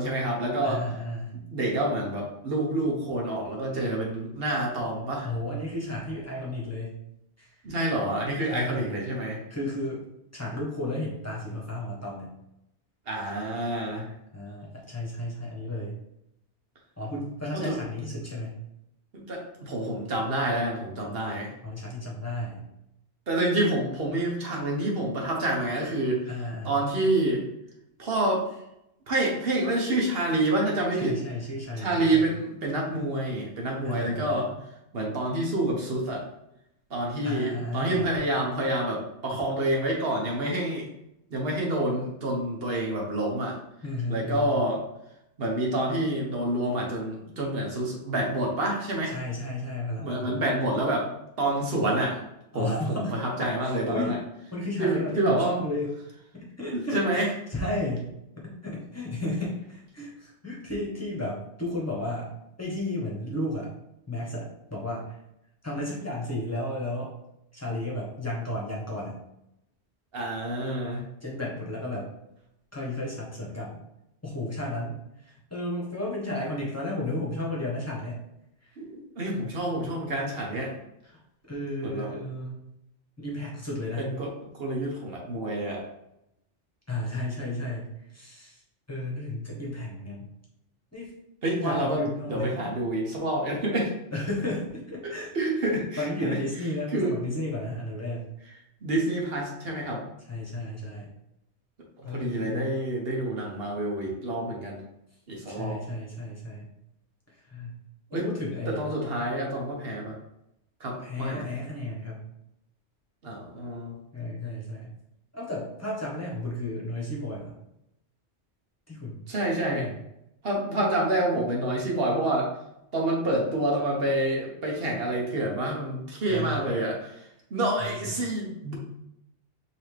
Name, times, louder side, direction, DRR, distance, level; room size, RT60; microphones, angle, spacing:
voice 1, 0.0-0.8 1.5-5.3 7.6-9.4 13.1-14.1 17.6-17.7 19.1-21.5 23.3-26.3 26.6-27.4 28.0-28.4 29.1-31.2 31.8-34.6 34.9-36.2 36.9-40.9 41.3-43.6 44.1-44.8 45.4-49.1 50.0-51.1 51.4-52.3 52.5-52.8 53.1-54.2 54.8-55.6 56.7-57.3 70.1-71.0 78.8-80.8 81.8-82.1 84.0-84.3 84.5-85.9 91.4-92.0 92.3-93.9 95.0-96.4 96.9-97.1 98.8-100.0 102.0-104.8 105.3-105.8 108.1-108.3 108.7-110.1 110.8-111.4 113.2-113.9 119.3-119.9 120.4-122.5 122.9-127.2 127.5-128.7, right 1 dB, 60° right, -1 dB, 1.3 m, -28 dB
voice 2, 0.6-1.4 5.2-7.0 7.4-7.6 8.5-9.0 9.5-10.0 10.3-12.3 14.3-16.0 17.0-18.6 21.6-22.6 26.3-26.7 30.9-32.3 33.8-34.4 37.2-38.1 43.8-44.6 49.1-50.4 52.5-53.2 53.6-55.9 56.3-62.3 62.6-63.7 64.1-65.2 65.6-67.1 67.5-69.2 71.2-72.1 72.7-73.8 74.2-78.2 78.6-78.8 81.0-81.2 81.5-82.5 83.2-84.1 86.9-87.9 88.1-88.6 88.9-90.3 90.9-91.1 91.6-92.5 94.1-95.3 96.0-98.3 100.3-101.1 102.0-102.8 105.5-106.7 107.3-107.8 108.1-108.9 111.0-112.2 114.1-114.9 115.3-117.5 118.9-119.2 119.7-120.0 126.3-126.7 127.8-128.3, left 1 dB, 15° left, -4 dB, 1.1 m, -33 dB
5.5 x 2.9 x 3.3 m, 0.82 s
omnidirectional pair, 1.2 m